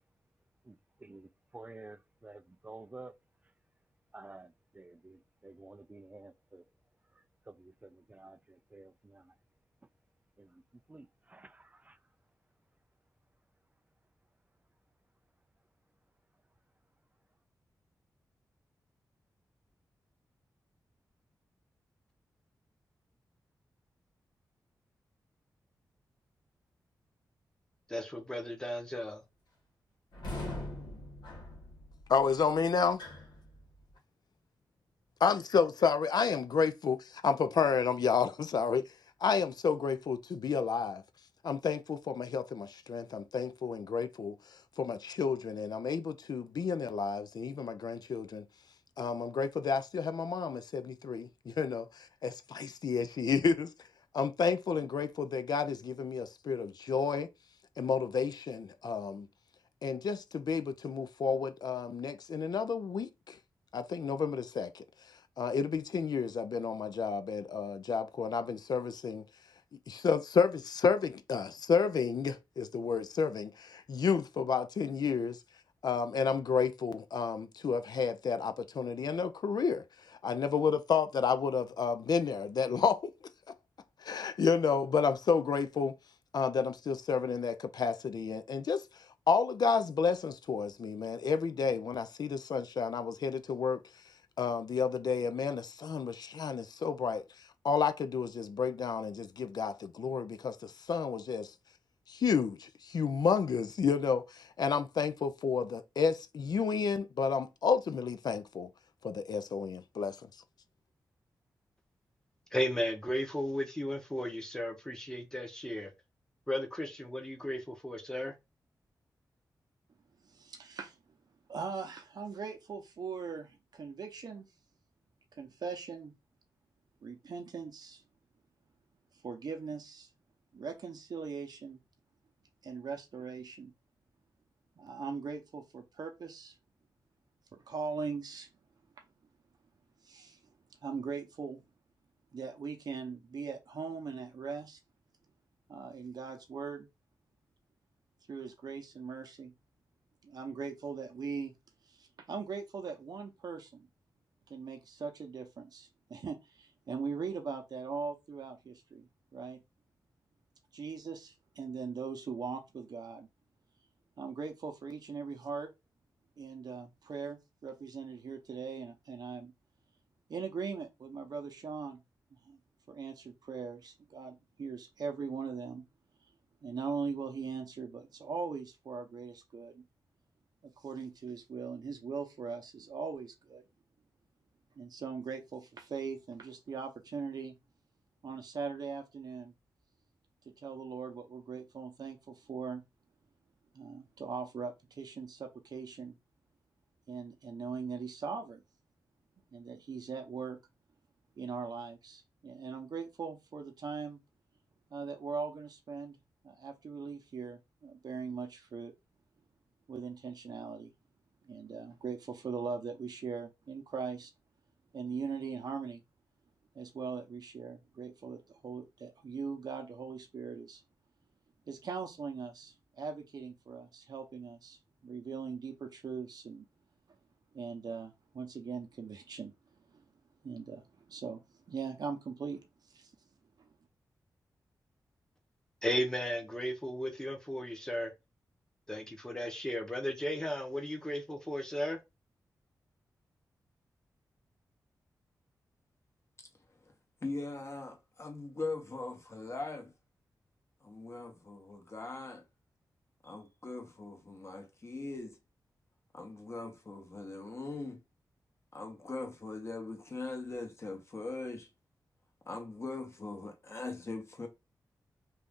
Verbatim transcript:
the prayer that goes up, uh, they, they, they want to be answered. So you said, "With God, your fails not," and I'm complete. That's for Brother Donzel. Oh, it's on me now? I'm so sorry. I am grateful. I'm preparing them, y'all. I'm sorry. I am so grateful to be alive. I'm thankful for my health and my strength. I'm thankful and grateful for my children, and I'm able to be in their lives and even my grandchildren. Um, I'm grateful that I still have my mom at seventy-three, you know, as feisty as she is. I'm thankful and grateful that God has given me a spirit of joy and motivation, um, and just to be able to move forward um, next in another week. I think November the second. Uh, it'll be ten years I've been on my job at uh, Job Corps, and I've been servicing, so service, serving, uh, serving is the word, serving youth for about ten years. Um, and I'm grateful um, to have had that opportunity and a career. I never would have thought that I would have uh, been there that long. You know, but I'm so grateful uh, that I'm still serving in that capacity, and, and just all of God's blessings towards me, man. Every day when I see the sunshine, I was headed to work um, the other day, and man, the sun was shining so bright. All I could do is just break down and just give God the glory because the sun was just huge, humongous, you know. And I'm thankful for the S U N, but I'm ultimately thankful for the S O N. Blessings. Amen. Grateful with you and for you, sir. Appreciate that share. Brother Christian, what are you grateful for, sir? Uh, I'm grateful for conviction, confession, repentance, forgiveness, reconciliation, and restoration. I'm grateful for purpose, for callings. I'm grateful that we can be at home and at rest uh, in God's Word through His grace and mercy. I'm grateful that we, I'm grateful that one person can make such a difference. And we read about that all throughout history, right? Jesus and then those who walked with God. I'm grateful for each and every heart and uh, prayer represented here today. And, and I'm in agreement with my brother Sean for answered prayers. God hears every one of them. And not only will He answer, but it's always for our greatest good, according to His will. And His will for us is always good. And so I'm grateful for faith and just the opportunity on a Saturday afternoon to tell the Lord what we're grateful and thankful for, uh, to offer up petition, supplication, and, and knowing that He's sovereign and that He's at work in our lives. And I'm grateful for the time uh, that we're all going to spend uh, after we leave here, uh, bearing much fruit with intentionality. And uh, grateful for the love that we share in Christ and the unity and harmony as well that we share. Grateful that the Holy, that you, God, the Holy Spirit, is is counseling us, advocating for us, helping us, revealing deeper truths, and and uh, once again conviction. And uh, so, yeah, I'm complete. Amen. Grateful with you and for you, sir. Thank you for that share. Brother Jahan, what are you grateful for, sir? Yeah, I'm grateful for life. I'm grateful for God. I'm grateful for my kids. I'm grateful for the room. I'm grateful that we can lift up first. I'm grateful for answering prayers.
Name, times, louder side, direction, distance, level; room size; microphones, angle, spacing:
voice 1, 0.7-3.1 4.1-6.6 7.5-9.3 10.4-10.6 10.9-12.0, right 2 dB, 20° right, 0.3 m, -52 dB
voice 2, 27.9-29.2 112.5-115.9 116.5-118.3 235.8-238.1 238.9-242.0, equal, 10° left, 0.8 m, -35 dB
sound 1, 30.1-34.0, left 1 dB, 80° left, 1.1 m, -43 dB
voice 3, 32.1-33.0 35.2-38.9 39.2-41.0 41.4-44.4 44.8-48.5 49.0-53.7 54.1-57.3 57.8-59.3 59.8-63.4 63.7-64.8 65.4-69.2 69.9-75.4 75.8-83.1 83.5-83.6 84.0-86.0 86.3-93.8 94.4-101.5 102.1-108.7 109.0-110.2, left 5 dB, 65° left, 0.4 m, -31 dB
voice 4, 120.2-120.9 121.5-124.5 125.4-126.1 127.0-128.0 129.2-130.1 130.5-131.8 132.6-133.7 134.8-136.5 137.5-138.5 140.0-140.4 140.8-141.6 142.3-144.8 145.7-146.9 148.3-149.5 150.2-151.5 151.9-153.9 154.5-159.6 160.7-163.3 164.2-165.7 166.4-169.5 170.3-172.0 172.5-172.6 172.9-175.9 176.6-179.8 180.8-183.6 184.8-187.6 188.2-189.5 190.6-192.8 193.7-196.1 197.1-198.6 199.5-200.6 201.4-204.2 204.9-206.2 206.4-208.9 209.9-210.9 211.4-214.3 214.9-216.0 216.7-220.8 221.7-226.6 227.5-229.5 230.4-230.8 231.1-231.4 231.7-232.6 232.9-233.1, right 5 dB, 65° right, 0.7 m, -40 dB
voice 5, 247.2-249.9 250.8-252.4 253.2-255.4 256.1-258.0 258.7-261.7 262.5-264.5, left 3 dB, 40° left, 1.0 m, -41 dB
2.7 x 2.4 x 3.4 m
cardioid pair, 70°, 7 cm